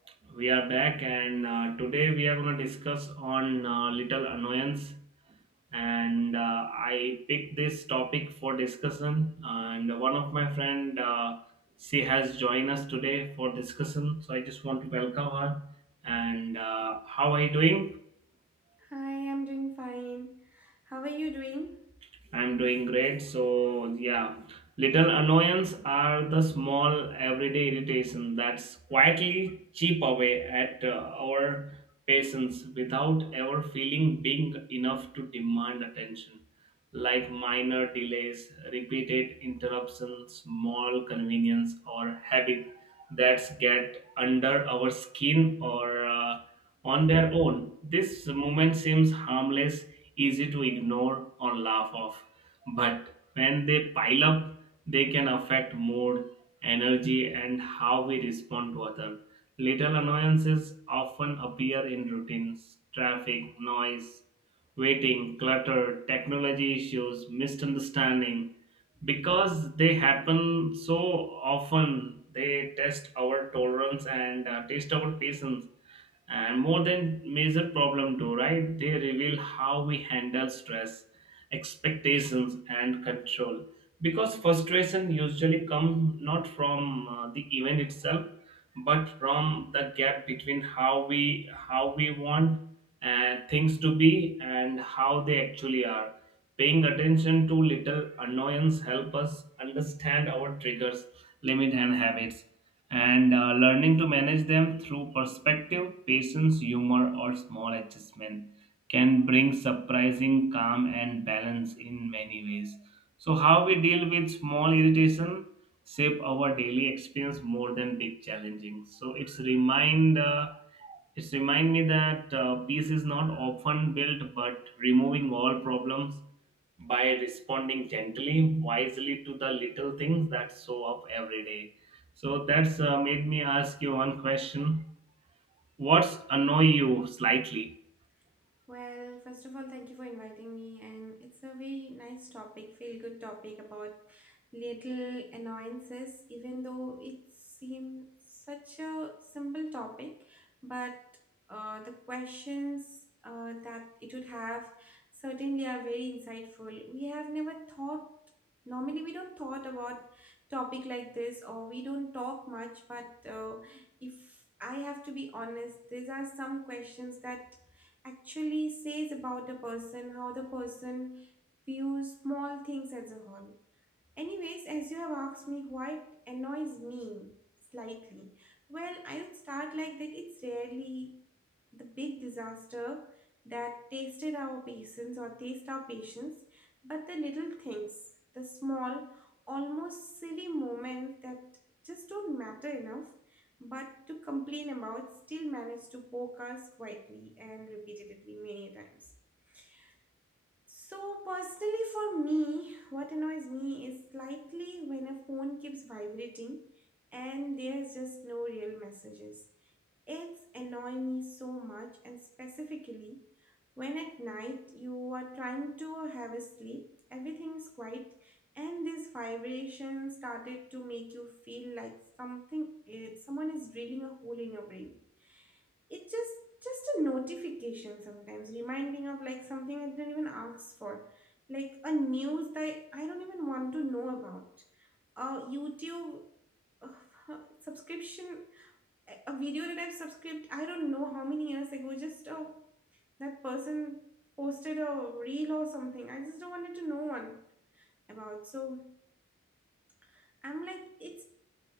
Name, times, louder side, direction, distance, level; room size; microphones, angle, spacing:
voice 1, 0.3-5.1 5.7-11.4 11.8-15.8 16.0-18.0 22.3-36.4 36.9-42.7 43.1-46.4 46.8-49.9 50.2-52.2 52.7-54.6 54.9-56.3 56.6-59.2 59.6-62.6 62.9-64.1 64.8-68.5 69.0-76.0 76.3-81.0 81.5-83.7 84.0-88.4 88.8-92.6 93.0-96.1 96.6-101.0 101.4-102.4 102.9-108.5 108.9-112.8 113.3-115.5 115.9-126.3 126.8-131.7 132.2-134.8 135.8-137.7, right 4 dB, 30° right, 0.3 m, -28 dB
voice 2, 18.8-21.9 138.7-147.3 147.6-151.1 151.5-158.2 158.7-167.5 167.8-171.3 171.7-173.6 174.2-177.4 177.7-181.2 181.7-183.1 183.4-188.0 188.3-191.5 191.8-199.0 199.5-199.9 200.7-206.7 207.1-209.4 210.1-213.2 213.8-225.0 225.2-225.5 225.9-234.5 235.2-236.3 236.8-238.7 239.1-242.7 243.2-244.1 244.4-247.4 247.8-249.0 250.1-251.2, right 1 dB, 10° right, 0.7 m, -39 dB
12.0 x 4.3 x 2.9 m
head